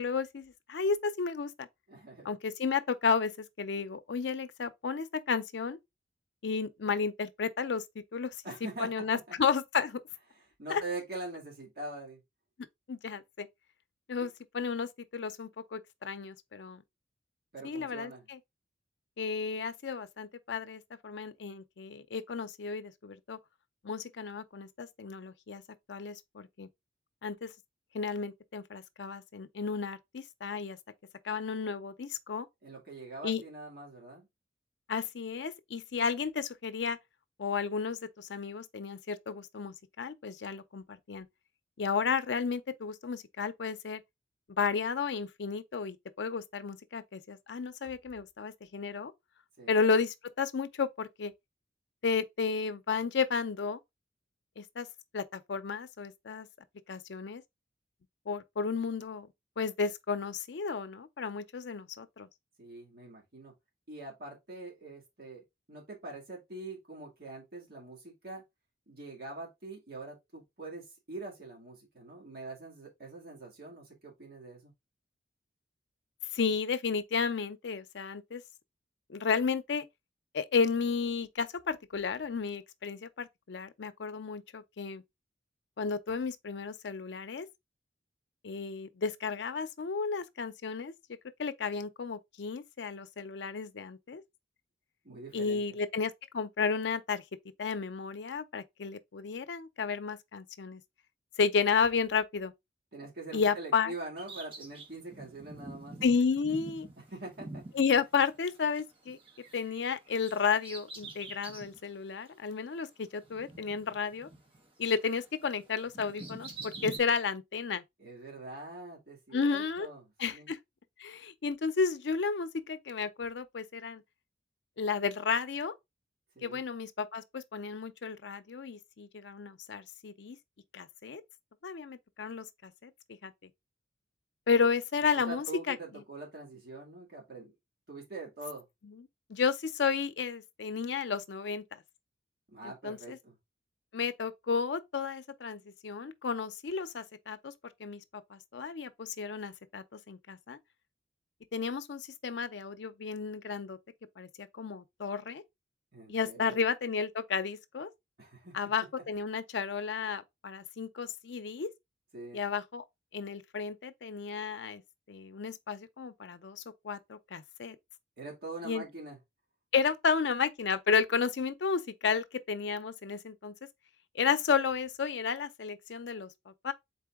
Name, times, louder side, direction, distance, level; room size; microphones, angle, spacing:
voice 1, 0.0-1.7 2.2-5.8 6.4-7.8 8.1-8.4 8.8-10.0 10.7-10.8 12.9-13.5 14.1-16.8 17.6-18.4 19.2-23.4 23.8-25.6 25.9-26.7 27.2-27.5 27.9-30.8 31.2-32.5 33.2-33.4 34.9-37.0 37.4-41.3 41.8-44.0 44.5-49.1 49.7-51.3 52.0-53.8 54.6-54.9 55.1-56.5 56.9-57.4 58.3-59.3 59.6-62.3 76.3-78.4 79.1-79.9 80.3-85.0 85.8-87.5 88.4-90.9 91.4-94.2 95.3-97.2 97.6-100.8 101.4-102.5 103.3-103.9 106.0-106.9 107.7-109.2 109.5-114.3 114.8-117.8 119.3-119.9 120.2-120.6 121.0-124.0 124.8-125.7 126.4-130.4 130.7-131.2 131.6-132.9 133.2-133.3 134.5-136.0 138.8-141.8 142.6-143.2 143.9-147.5 147.8-150.6 151.5-153.8 154.2-155.4 156.1-157.9 158.5-161.7 162.3-162.8 163.1-164.8 165.1-167.8 168.6-168.8 169.7-173.5 174.1-176.7, left 5 dB, 75° left, 0.5 m, -32 dB
voice 2, 1.9-2.3 8.4-9.4 10.6-12.2 14.2-14.3 17.5-18.3 32.6-34.3 49.6-49.7 62.6-63.5 63.9-68.4 68.9-74.7 95.0-95.8 102.9-106.0 107.0-107.6 118.0-120.5 126.4-126.6 134.5-134.6 135.3-137.5 137.9-138.7 142.5-143.4 155.9-156.6 158.2-158.5 162.1-162.4 168.2-169.2, right 2 dB, 60° right, 2.0 m, -44 dB
Bird vocalization bird call bird song, 104.2-108.8 109.1-111.8 112.2-112.3 113.2-114.7 115.0-117.0, right 2 dB, 30° right, 1.1 m, -46 dB
4.0 x 3.8 x 3.5 m
head